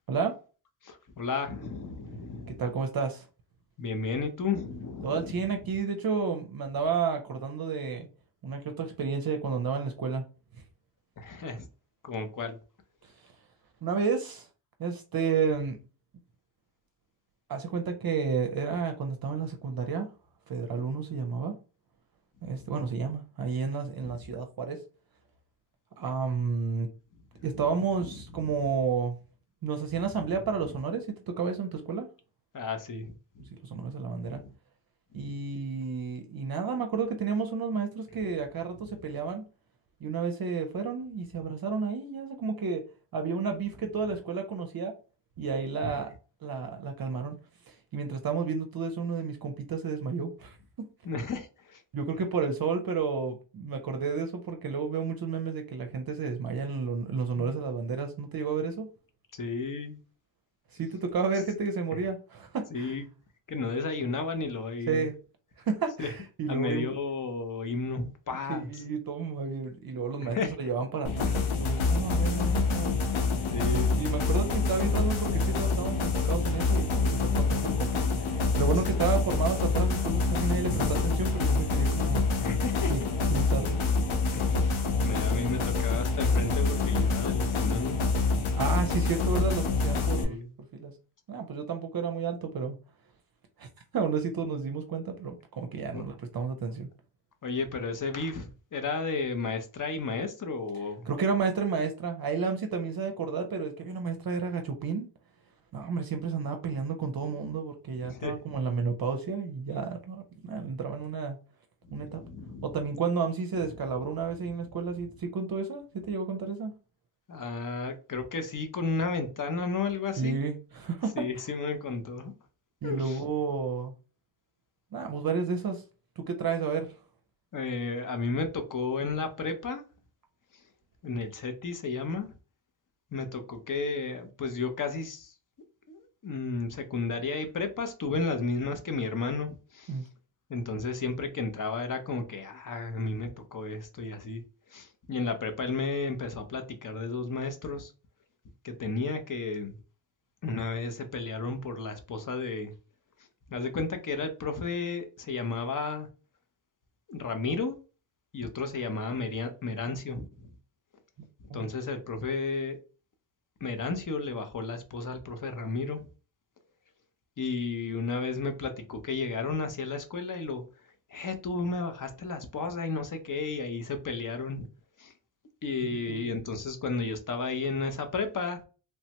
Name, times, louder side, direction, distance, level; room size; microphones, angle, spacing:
voice 1, 0.8-2.6 3.8-5.3 11.2-11.7 12.0-12.6 24.0-24.2 28.4-28.5 32.5-33.4 34.2-34.5 35.1-35.2 45.8-46.0 51.0-51.8 57.4-57.5 59.3-60.0 62.7-63.0 63.5-65.1 66.0-66.1 66.5-68.8 70.2-70.6 73.5-74.0 82.4-82.9 84.3-88.0 90.1-90.5 95.9-96.0 97.4-101.1 108.0-108.4 111.8-112.7 117.3-120.4 121.2-122.3 122.8-123.2 127.5-129.8 131.0-132.3 133.1-135.3 135.9-139.9 140.5-144.4 144.7-147.9 148.6-149.7 150.4-152.7 153.5-156.1 157.1-157.8 158.3-160.5 161.5-162.8 163.6-166.1 167.4-170.6 171.1-174.7 175.0-175.1 175.6-178.6, left 4 dB, 45° left, 0.6 m, -33 dB
voice 2, 2.5-3.3 5.0-8.1 8.4-10.2 13.8-14.5 14.8-15.8 17.5-20.1 20.5-21.5 22.4-24.8 26.0-26.9 27.4-29.2 29.6-32.1 33.4-34.4 35.1-39.5 40.0-42.8 43.1-44.9 45.4-46.1 46.4-47.4 47.7-50.9 51.9-58.9 60.7-62.9 64.9-65.1 65.7-66.9 68.5-72.9 73.6-77.9 78.2-82.2 82.9-83.0 83.3-83.8 88.6-91.0 91.3-92.8 93.6-93.7 93.9-96.9 101.1-105.1 105.7-111.4 111.9-112.2 112.6-116.7 120.2-121.5 122.8-123.9 124.9-125.8 126.2-126.9 139.9-140.0 161.5-161.7 176.1-176.5, right 5 dB, 50° right, 0.6 m, -31 dB
sound 1, 71.0-90.2, left 4 dB, 85° left, 0.7 m, -26 dB
3.3 x 2.1 x 2.8 m
cardioid pair, 85°, 47 cm